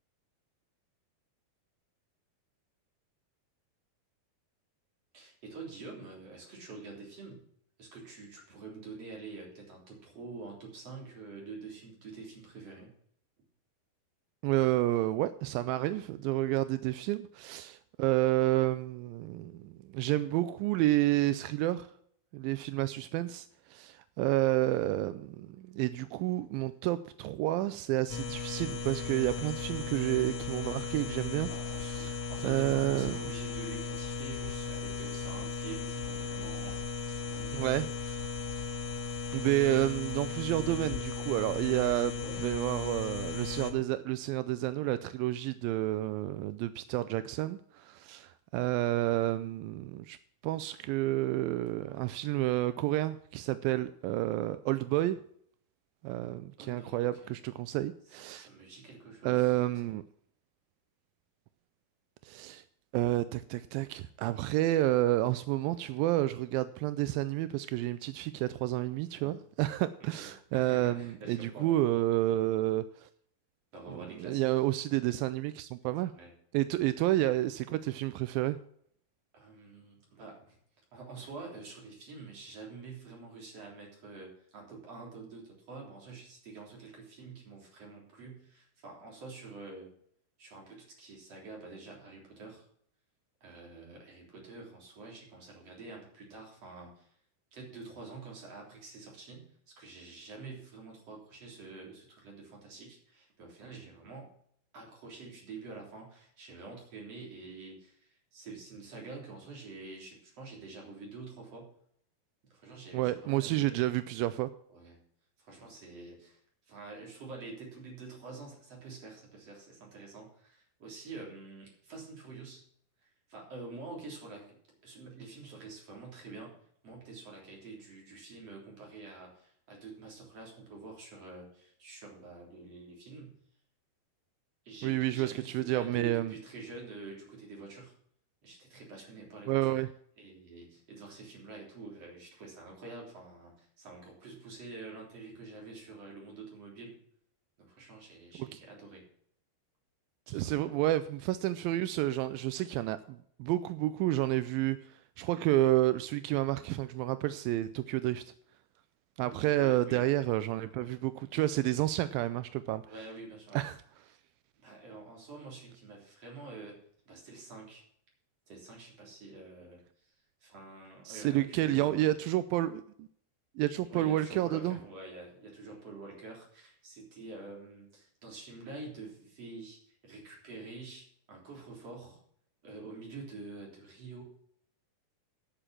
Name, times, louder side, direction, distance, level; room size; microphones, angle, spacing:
voice 1, 5.1-7.5 7.8-12.9 22.9-23.0 31.5-36.8 37.1-37.7 42.2-42.6 56.6-57.3 58.3-59.6 69.1-69.4 70.0-71.8 73.7-74.6 76.1-76.3 79.3-80.6 80.9-89.9 90.4-92.7 93.4-97.1 97.5-99.5 99.8-104.3 104.7-111.7 112.5-113.8 114.7-115.0 115.4-116.4 116.7-122.6 123.0-124.6 124.8-126.6 126.8-133.4 134.7-137.9 138.4-139.6 140.2-147.0 147.6-149.0 150.3-150.8 159.3-160.0 162.9-163.6 164.6-167.8 168.5-170.1 170.4-172.1 173.9-182.2 182.6-184.2, right 3 dB, 40° right, 4.3 m, -47 dB
voice 2, 14.4-21.9 22.3-31.5 31.8-32.2 32.4-33.2 37.5-38.2 39.3-50.2 50.4-55.2 56.0-58.5 59.2-60.0 62.2-62.6 62.9-73.1 73.9-76.1 76.5-78.6 112.9-114.5 134.8-136.3 139.5-139.9 148.4-148.6 150.3-158.3 159.2-162.8 163.5-163.8 171.1-173.1 173.6-174.8, right 16 dB, 85° right, 2.1 m, -30 dB
sound 1, 28.1-43.7, left 4 dB, 85° left, 1.3 m, -37 dB
9.9 x 7.0 x 7.5 m
omnidirectional pair, 4.6 m